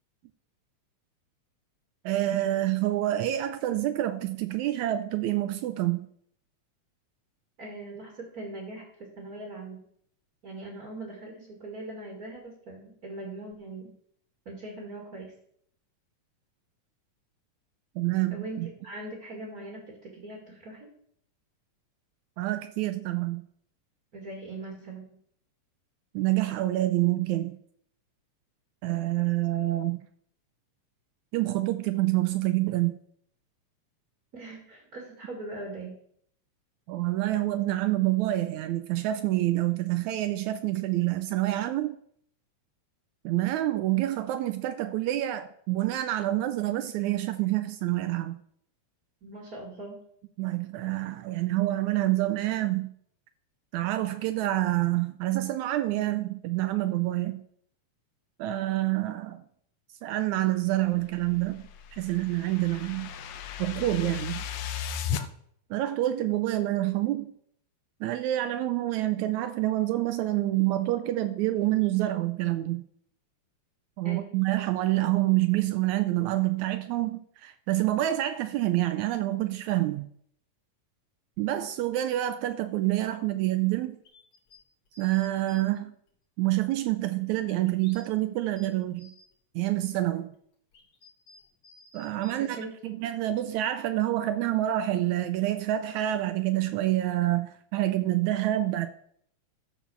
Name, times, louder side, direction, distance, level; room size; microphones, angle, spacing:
voice 1, 2.1-6.1 18.0-18.7 22.4-23.4 26.1-27.6 28.8-30.1 31.3-33.0 36.9-42.0 43.3-48.4 50.4-52.9 53.7-57.4 58.4-59.4 60.0-61.6 61.9-63.1 63.6-64.4 65.7-67.3 68.0-72.8 74.0-80.1 81.4-84.0 85.0-86.0 86.4-89.1 89.6-90.3 91.9-98.9, right 15 dB, 80° right, 1.8 m, -27 dB
voice 2, 7.6-9.9 10.4-13.9 14.5-15.4 18.3-20.9 24.1-25.2 34.3-36.0 49.2-50.0 74.0-74.3 92.3-92.9, right 2 dB, 30° right, 2.2 m, -41 dB
awesome sound, 61.2-65.3, left 8 dB, 75° left, 1.5 m, -35 dB
sound 1, 84.0-85.6 86.1-86.2 86.9-88.0 88.4-89.3 89.9-92.3, left 3 dB, 55° left, 3.3 m, -56 dB
13.0 x 4.4 x 6.9 m
omnidirectional pair, 3.5 m